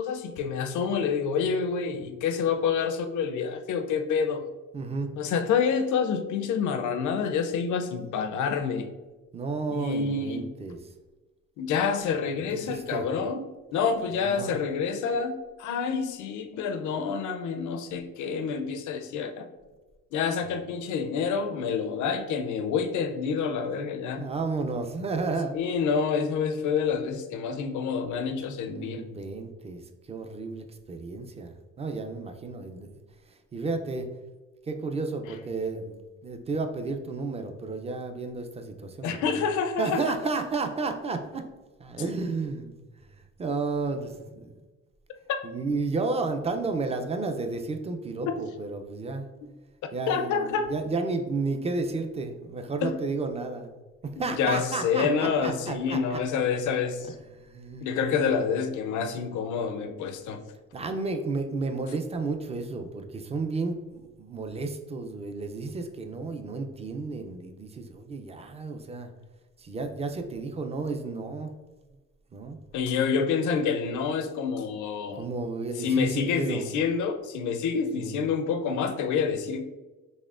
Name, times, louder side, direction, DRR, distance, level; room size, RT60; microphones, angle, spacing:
voice 1, 0.0-4.5 5.2-8.9 9.7-10.4 11.6-13.4 13.7-19.5 20.1-24.3 25.5-29.0 39.0-40.0 48.3-48.4 50.1-50.7 52.8-53.0 54.3-57.1 57.8-60.4 72.7-75.3 75.8-79.6, left 6 dB, 75° left, 7 dB, 0.5 m, -28 dB
voice 2, 4.7-5.1 9.3-10.8 12.6-13.1 14.2-14.6 24.2-25.6 28.6-29.8 30.1-32.9 33.5-34.1 34.7-39.5 39.8-41.4 41.8-42.7 43.4-44.5 45.4-49.3 49.9-53.7 54.0-56.2 57.3-57.9 60.7-69.1 69.6-71.5 72.3-72.6 75.1-76.7 77.9-78.2, right 3 dB, 20° right, 7 dB, 0.4 m, -32 dB
4.2 x 3.0 x 2.4 m, 1.2 s
cardioid pair, 90°, 30 cm